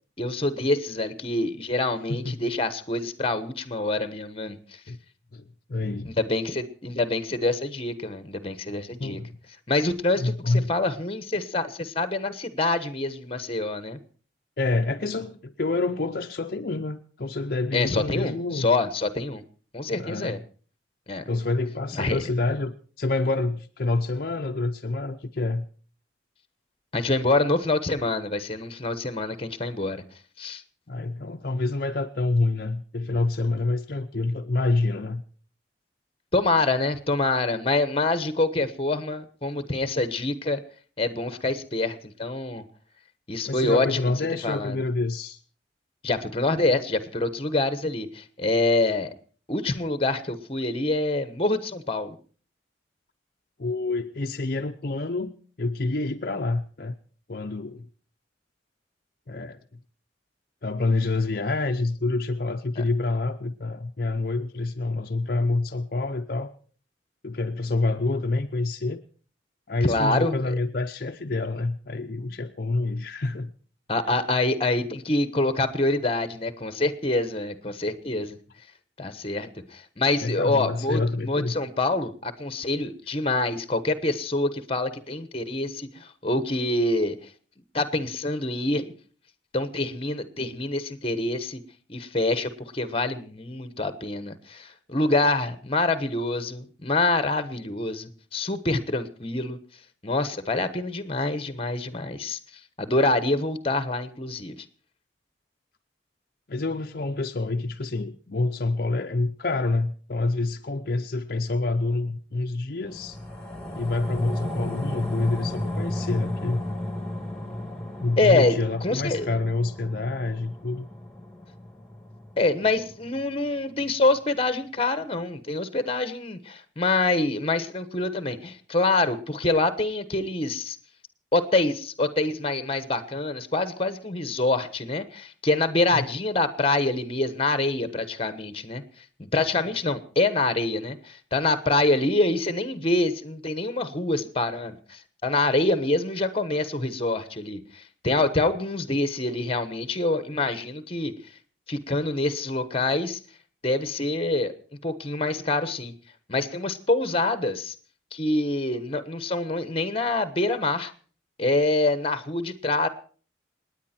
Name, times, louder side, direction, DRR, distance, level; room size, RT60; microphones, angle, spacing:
voice 1, 0.2-4.8 6.0-9.2 9.7-14.0 17.7-19.4 19.7-20.4 21.1-21.2 21.9-22.2 26.9-30.0 30.4-30.6 36.3-40.6 41.0-42.6 43.3-44.1 44.4-44.8 46.0-49.1 49.5-52.2 62.8-62.9 69.8-70.5 73.9-78.4 79.0-87.2 87.7-88.9 89.5-91.6 91.9-99.6 100.0-102.4 102.8-104.6 118.2-119.3 122.4-130.8 131.3-138.8 139.2-151.1 151.7-153.2 153.6-154.5 154.8-155.9 156.3-157.7 158.1-160.9 161.4-162.9, left 2 dB, 30° left, 12 dB, 1.2 m, -26 dB
voice 2, 5.7-6.1 9.0-9.3 10.2-10.7 14.6-18.7 19.9-20.4 21.3-25.6 30.9-35.2 43.5-45.4 53.6-55.3 55.6-56.9 57.3-57.9 59.3-59.6 60.6-66.5 67.2-69.0 69.7-73.5 80.2-81.5 106.5-113.2 113.8-116.6 118.0-120.9 135.9-136.0, left 2 dB, 50° left, 4 dB, 0.7 m, -27 dB
sound 1, 112.8-123.4 123.8-123.9, left 1 dB, 5° left, 2.3 m, -33 dB
28.5 x 9.8 x 4.4 m, 0.42 s
head